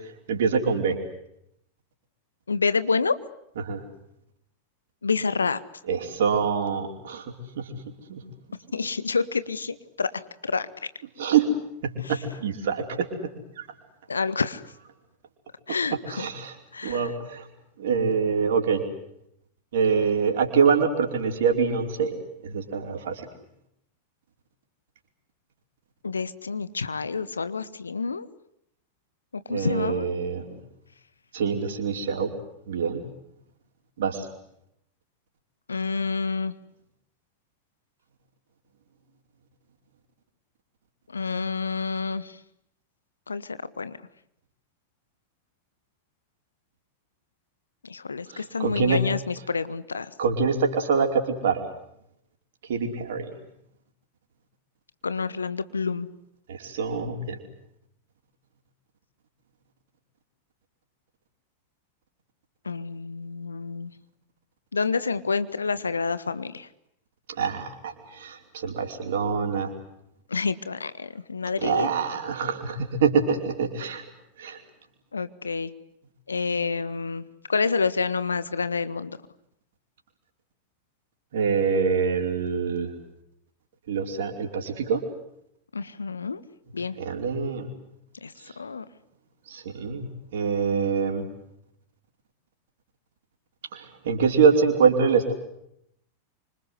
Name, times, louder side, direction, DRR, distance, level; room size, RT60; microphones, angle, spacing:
voice 1, 0.3-1.0 3.6-3.8 5.9-8.2 11.2-13.3 13.6-13.7 15.7-16.5 16.8-17.5 17.8-18.8 19.7-22.2 22.4-23.3 29.5-30.6 31.3-32.3 32.7-33.0 34.0-34.3 48.3-49.2 50.2-51.6 52.6-53.3 56.5-57.4 67.3-69.7 71.6-74.0 74.4-74.6 81.3-82.9 83.9-85.0 87.0-87.7 88.5-88.6 89.5-91.3 93.7-95.3, right 5 dB, 60° right, 2 dB, 4.9 m, -25 dB
voice 2, 2.5-3.2 5.0-5.6 8.7-10.1 10.4-10.7 14.1-14.6 15.7-16.3 16.7-17.1 26.0-28.3 29.5-30.1 35.7-36.5 41.1-42.4 43.3-44.0 47.8-50.1 55.0-56.1 62.6-63.9 64.7-66.7 70.3-71.9 75.1-75.7 76.3-77.2 77.5-79.2 85.7-86.4 86.7-87.0 88.2-88.8, left 4 dB, 75° left, 14 dB, 1.5 m, -28 dB
27.5 x 25.5 x 8.1 m, 0.76 s
figure-of-eight pair, 90°, 0 cm